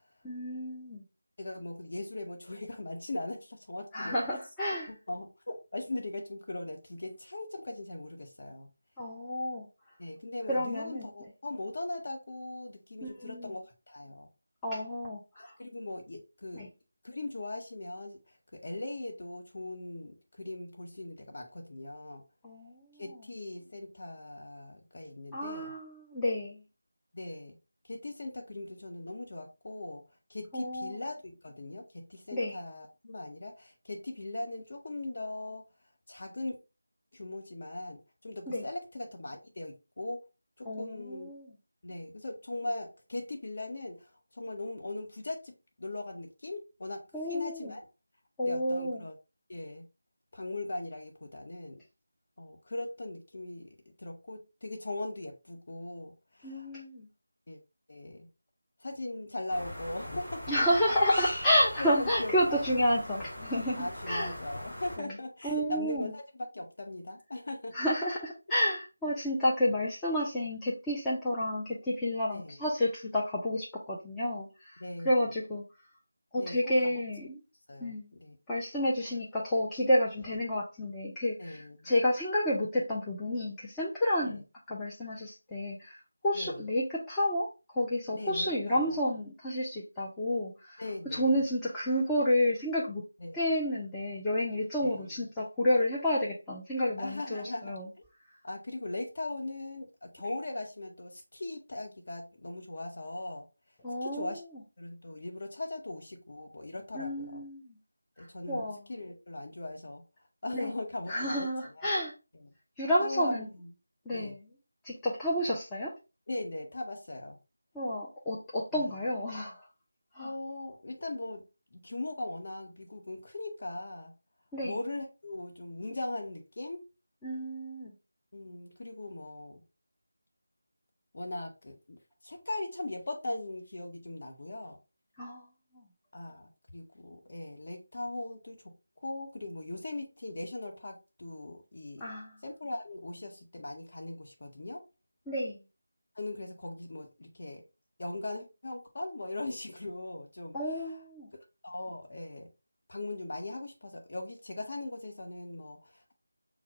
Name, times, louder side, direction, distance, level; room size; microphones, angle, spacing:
voice 1, 0.2-1.0 3.9-4.9 9.0-9.7 10.5-11.1 13.0-13.5 14.6-15.5 16.5-16.7 22.4-23.0 25.3-26.6 30.5-31.0 32.3-32.6 38.5-38.6 40.7-41.5 47.1-47.7 48.4-49.0 56.4-57.1 60.5-64.3 65.0-65.1 65.4-66.1 67.7-74.8 75.0-75.6 76.3-77.4 77.8-78.1 78.5-84.4 84.7-86.0 86.2-87.5 87.8-90.8 91.1-93.0 93.3-97.9 103.8-104.4 106.9-107.7 108.5-108.8 110.5-110.7 111.1-112.1 112.8-113.5 114.1-114.4 114.8-115.9 117.7-119.6 120.1-120.3 124.5-124.8 127.2-127.9 135.2-135.5 135.7-135.8 142.0-142.3 145.3-145.6 150.5-151.3, left 1 dB, 10° left, 0.4 m, -30 dB
voice 2, 1.4-4.2 4.9-8.7 10.0-14.3 15.3-16.7 17.0-18.2 18.5-22.2 23.0-25.7 27.1-27.6 27.9-30.0 30.3-35.6 36.1-36.6 37.1-40.2 40.6-41.3 41.8-47.8 48.4-49.2 49.5-49.9 50.3-51.8 52.4-56.7 57.5-57.6 57.9-58.3 58.8-60.5 61.8-62.7 63.8-67.7 72.3-72.6 74.8-75.3 76.4-77.0 77.7-78.4 81.4-81.9 84.2-84.4 86.3-86.6 88.1-89.0 90.8-91.4 93.2-93.4 94.8-95.2 97.0-97.7 98.4-103.4 104.0-104.4 104.8-107.4 108.2-110.0 110.4-111.5 111.8-111.9 112.4-112.5 113.0-113.7 114.1-114.4 116.3-117.4 118.7-118.8 120.2-121.4 121.7-124.1 124.6-126.8 128.3-129.6 131.1-132.0 132.2-134.8 136.1-142.1 142.4-144.8 146.2-147.6 148.0-151.0 151.6-152.5 152.9-156.1, left 2 dB, 45° left, 0.9 m, -39 dB
sound 1, 59.5-65.0, left 1 dB, 30° left, 2.0 m, -40 dB
5.6 x 2.0 x 2.9 m
figure-of-eight pair, 165°, 0 cm